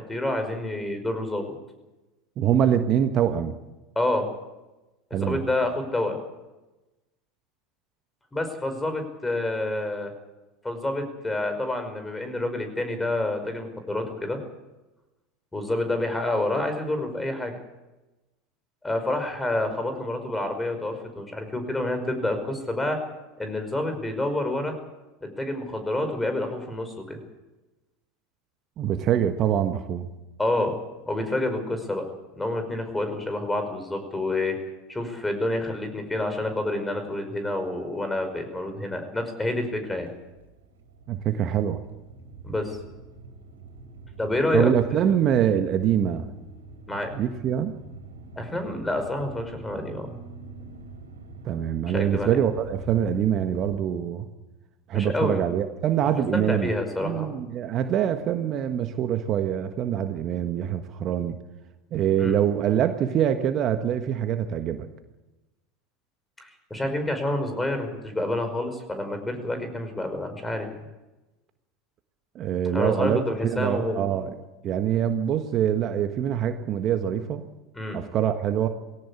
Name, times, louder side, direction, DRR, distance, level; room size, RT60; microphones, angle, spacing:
voice 1, 0.0-1.5 4.0-4.3 5.1-6.2 8.3-10.1 10.6-14.4 15.5-17.5 18.8-23.0 23.4-24.8 25.4-27.2 30.4-30.8 31.1-32.0 32.4-34.6 34.9-40.1 42.4-42.8 44.2-44.7 46.9-47.1 48.4-50.2 51.9-52.4 54.9-55.4 56.3-57.3 62.2-62.4 66.4-70.7 72.7-74.0 77.8-78.0, left 1 dB, 10° left, 7 dB, 5.4 m, -28 dB
voice 2, 2.4-3.5 5.1-5.4 28.8-30.1 41.1-41.8 44.5-46.3 47.1-47.7 51.4-54.3 54.9-56.7 57.0-61.4 61.9-64.9 72.3-74.4 74.6-77.4 77.9-78.7, right 9 dB, 45° right, 8 dB, 1.4 m, -24 dB
sound 1, 40.0-53.8, right 3 dB, 80° right, 3.8 m, -44 dB
19.5 x 17.5 x 8.5 m, 1.1 s
hypercardioid pair, 80°, 0 cm